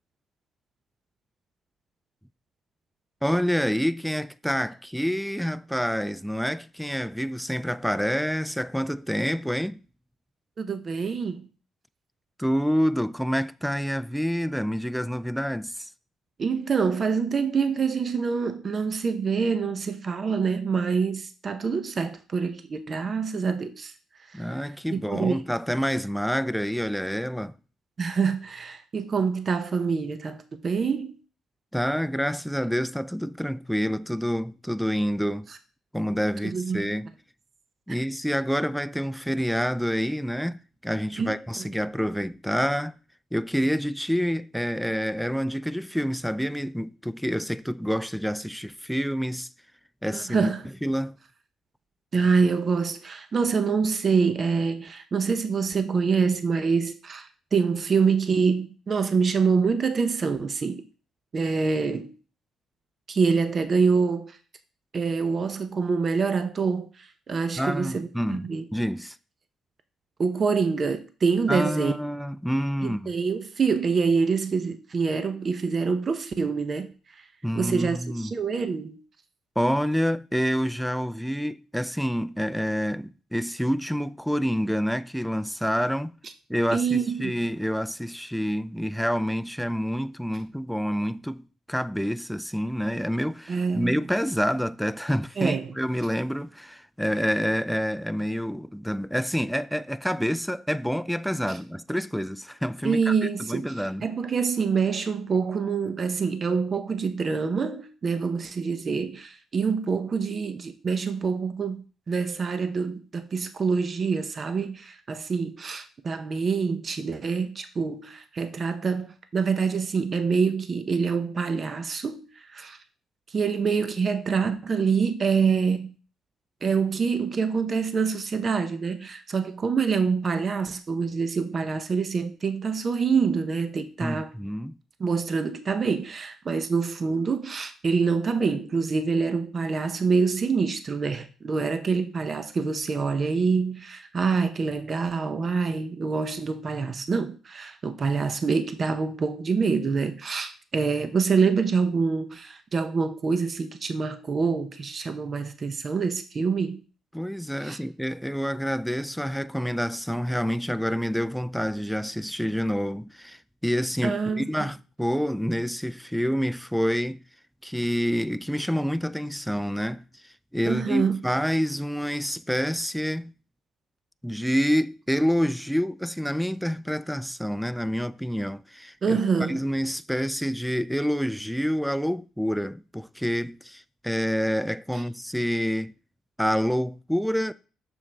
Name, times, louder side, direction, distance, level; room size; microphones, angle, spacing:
voice 1, 3.2-9.8 12.4-15.9 24.3-27.5 31.7-35.5 35.9-37.1 37.9-43.0 43.3-49.5 50.0-50.5 50.8-51.2 67.6-69.2 71.5-73.1 77.4-78.4 79.6-86.1 86.5-103.1 103.4-104.1 134.0-134.8 157.1-167.2 167.6-170.1 170.5-173.3 174.2-185.9 186.4-187.5, equal, ahead, 0.4 m, -27 dB
voice 2, 10.6-11.5 16.4-23.9 24.3-24.6 24.9-25.4 28.0-31.1 36.5-36.9 37.9-38.0 41.2-41.3 50.1-50.7 52.1-60.8 61.3-62.1 63.1-64.4 64.9-68.7 70.2-71.9 72.8-76.9 77.2-77.3 77.5-79.0 86.7-87.3 93.5-94.0 95.4-95.7 101.5-101.6 102.8-103.8 104.0-122.8 123.3-125.9 126.6-134.3 135.0-156.8 157.6-157.8 164.0-164.7 170.7-171.2 179.0-179.6, right 5 dB, 40° right, 0.7 m, -26 dB
7.0 x 6.3 x 3.3 m
cardioid pair, 90°, 0 cm